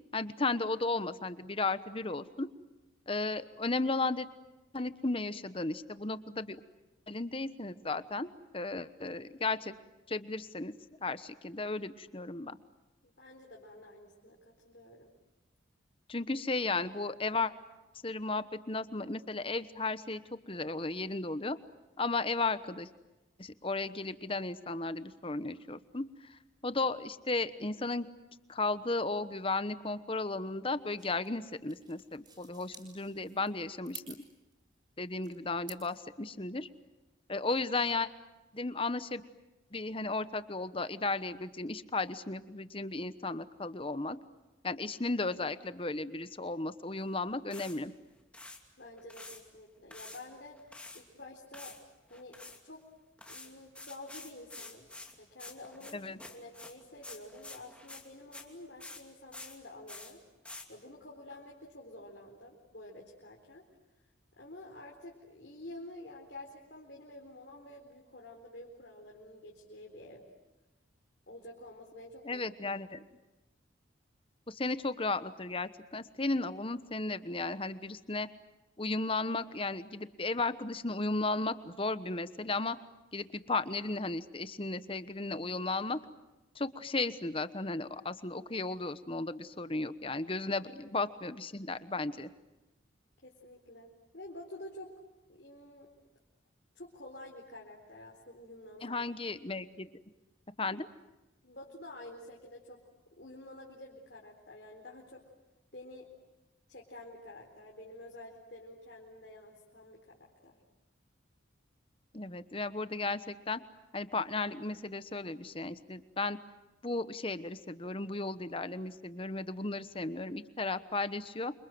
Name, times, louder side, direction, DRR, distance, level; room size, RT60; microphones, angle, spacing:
voice 1, 0.1-2.5 3.1-4.3 4.7-6.6 7.1-9.7 10.1-10.7 11.0-12.6 16.1-17.5 18.0-21.6 22.0-22.9 23.4-28.1 28.5-34.2 35.0-36.7 37.3-38.1 38.5-39.2 39.7-44.2 44.6-47.9 55.9-56.2 72.2-73.0 74.5-78.3 78.8-82.8 83.1-86.0 86.5-92.3 98.8-99.9 100.6-100.9 112.1-113.6 113.9-116.4 116.8-121.5, left 3 dB, 30° left, 13 dB, 1.1 m, -35 dB
voice 2, 13.0-15.1 48.8-51.8 52.1-52.9 53.3-54.9 55.2-60.2 60.7-63.7 64.4-70.3 71.3-72.5 90.6-90.7 93.2-94.9 95.3-95.9 96.7-98.9 101.4-102.8 103.2-105.2 105.7-106.1 106.7-110.6, left 1 dB, 55° left, -2 dB, 4.2 m, -49 dB
sound 1, 31.0-36.0, right 5 dB, 20° right, 5.6 m, -52 dB
sound 2, 47.0-47.1 47.5-47.8 48.2-48.6 49.0-49.4 49.9-51.0 51.5-51.8 52.1-52.6 53.2-58.5 58.8-59.0 59.3-59.6 59.9-60.1 60.4-60.6, left 2 dB, 5° left, 2.6 m, -48 dB
29.0 x 26.5 x 7.8 m, 1.1 s
head